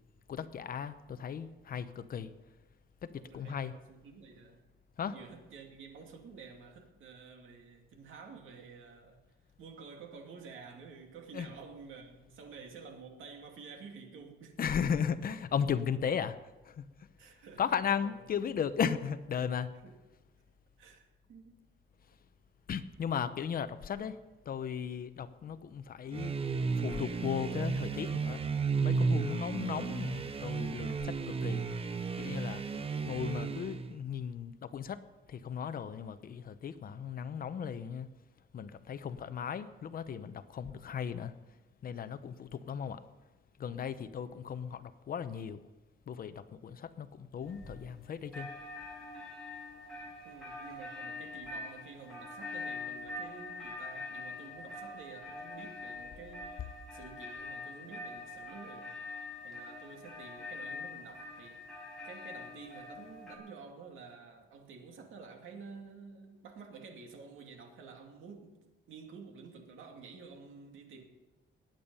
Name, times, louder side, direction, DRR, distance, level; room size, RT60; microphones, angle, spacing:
voice 1, 0.3-2.3 3.0-3.7 5.0-5.1 11.3-11.5 14.6-16.4 16.6-16.9 17.6-19.7 22.7-24.2 24.5-26.3 26.8-28.4 28.8-31.6 32.2-32.6 33.1-35.0 35.3-38.1 38.5-41.3 41.8-43.0 43.6-45.6 46.1-48.5, left 7 dB, 45° left, 12 dB, 0.8 m, -36 dB
voice 2, 3.1-4.6 5.1-9.2 9.6-14.7 17.2-17.6 18.0-18.1 19.8-20.0 20.8-21.6 44.1-44.5 50.2-56.5 56.9-58.9 59.4-61.6 62.0-68.5 68.9-71.0, right 5 dB, 80° right, 3 dB, 2.5 m, -50 dB
sound 1, 26.1-33.9, right 5 dB, 30° right, 0.8 m, -33 dB
sound 2, 47.4-48.0 48.3-63.4, left 3 dB, ahead, 5.7 m, -44 dB
21.0 x 9.0 x 5.5 m, 1.1 s
cardioid pair, 155°, 20 cm